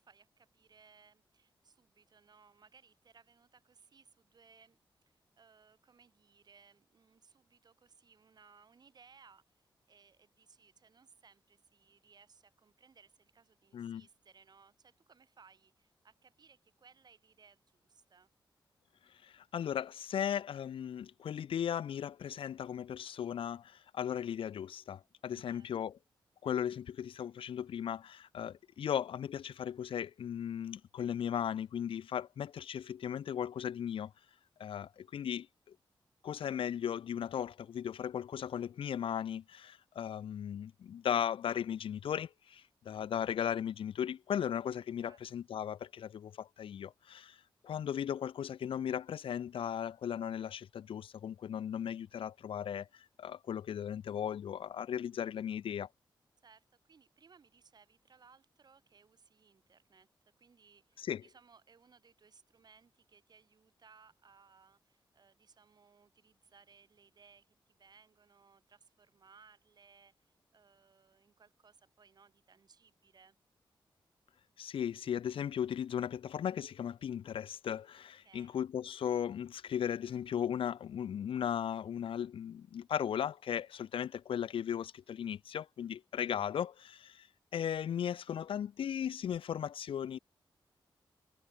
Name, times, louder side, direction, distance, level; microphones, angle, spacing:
voice 1, 0.0-4.8 5.1-18.3 25.4-25.7 45.0-45.3 56.4-60.1 60.4-73.4 78.2-78.7, right 5 dB, 50° right, 3.0 m, -64 dB
voice 2, 19.2-25.9 26.4-34.1 34.6-35.7 36.2-47.4 47.6-55.9 61.0-61.2 74.6-87.3 87.5-90.2, left 9 dB, 85° left, 0.6 m, -37 dB
wide cardioid pair, 125°, 9 cm